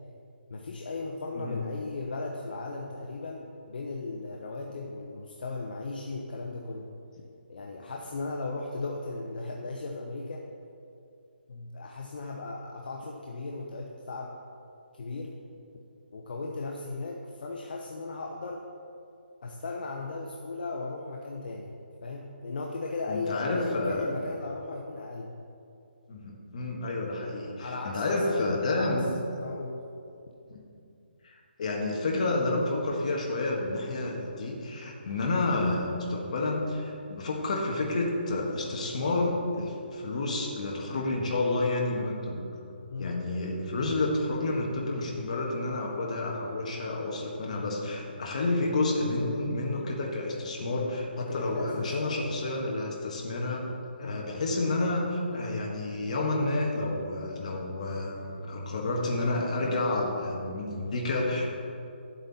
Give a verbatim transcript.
مفيش أي مقارنة بين مم. أي بلد في العالم تقريبا بين الرواتب والمستوى المعيشي والكلام ده كله. يعني حاسس إن أنا لو رحت دقت العيشة في أمريكا، حاسس إن أنا هبقى قطعت شوط كبير وتعبت تعب كبير وكونت نفسي هناك، فمش حاسس إن أنا هقدر أستغنى عن ده بسهولة وأروح مكان تاني، فاهم؟ لأن هو كده كده انت أي أي عارف مكان المكان اللي هروحه هيكون أقل. مم. مم. ايوه ده حقيقي. على انت عكس عارف مثلا ده، عكس أقول. يعني الفكرة اللي أنا بفكر فيها شوية من الناحية دي، إن أنا مستقبلا بفكر في فكرة استثمار الفلوس اللي هتخرج لي إن شاء الله يعني من الطب. يعني الفلوس اللي هتخرج لي من الطب مش مجرد إن أنا أخدها أحوشها أو أصرف منها بس، أخلي في جزء من منه كده كاستثمار، حتى لو مش أنا أساسي. شخصيا اللي هستثمرها. آه، بحيث إن أنا آه، يعني يوما ما لو لو آه، قررت إن أنا أرجع آه، من أمريكا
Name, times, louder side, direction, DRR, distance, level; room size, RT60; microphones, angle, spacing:
voice 1, 0.5-6.9 7.5-10.4 11.5-14.4 14.9-15.3 16.1-18.6 19.4-21.7 22.0-25.3 27.6-29.0 29.4-29.8 42.9-43.2 51.2-52.2 54.0-54.3, left 3 dB, 55° left, 0 dB, 0.9 m, -37 dB
voice 2, 23.1-24.1 26.1-29.1 30.5-30.6 31.6-42.4 43.0-53.7 54.0-61.5, left 2 dB, 40° left, -1 dB, 1.6 m, -30 dB
10.5 x 7.9 x 4.2 m, 2.6 s
hypercardioid pair, 170°, 6 cm